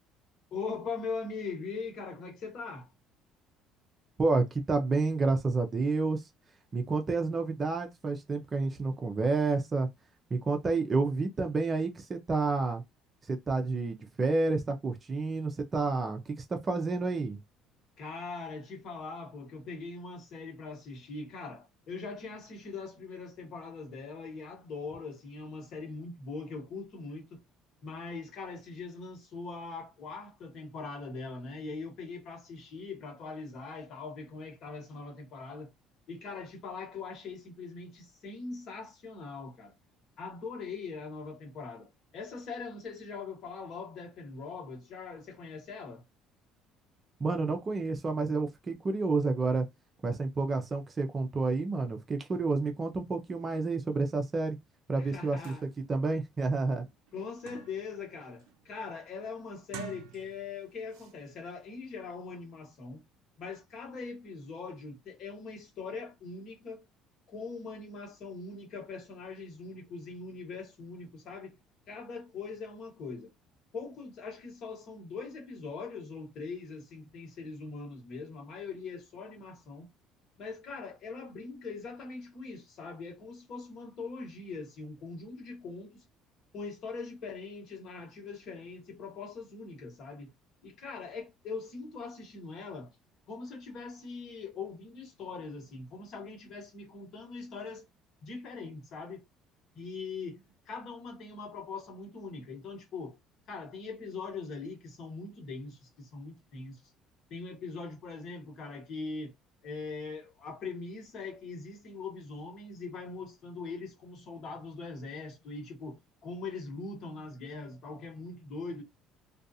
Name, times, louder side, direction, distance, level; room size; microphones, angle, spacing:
voice 1, 0.5-2.9 18.0-27.4 27.8-35.7 36.1-39.7 40.2-46.0 55.0-55.6 57.1-63.0 63.4-66.8 67.3-71.6 71.9-73.3 73.7-79.9 80.4-86.0 86.5-90.3 90.6-92.9 93.3-97.9 98.2-99.2 99.7-103.2 103.5-106.8 107.3-109.3 109.6-118.8, left 4 dB, 50° left, 1.3 m, -41 dB
voice 2, 4.2-6.3 6.7-9.9 10.3-12.8 13.3-17.4 47.2-49.7 50.0-54.6 54.9-55.5 55.9-56.9, right 3 dB, 25° right, 0.5 m, -29 dB
sound 1, 55.1-55.2 55.4-55.6 56.2-56.3 56.7-58.0 58.4-58.8 59.6-60.6 60.9-61.1, right 10 dB, 90° right, 0.5 m, -47 dB
2.4 x 2.3 x 2.7 m
cardioid pair, 130°, 0 cm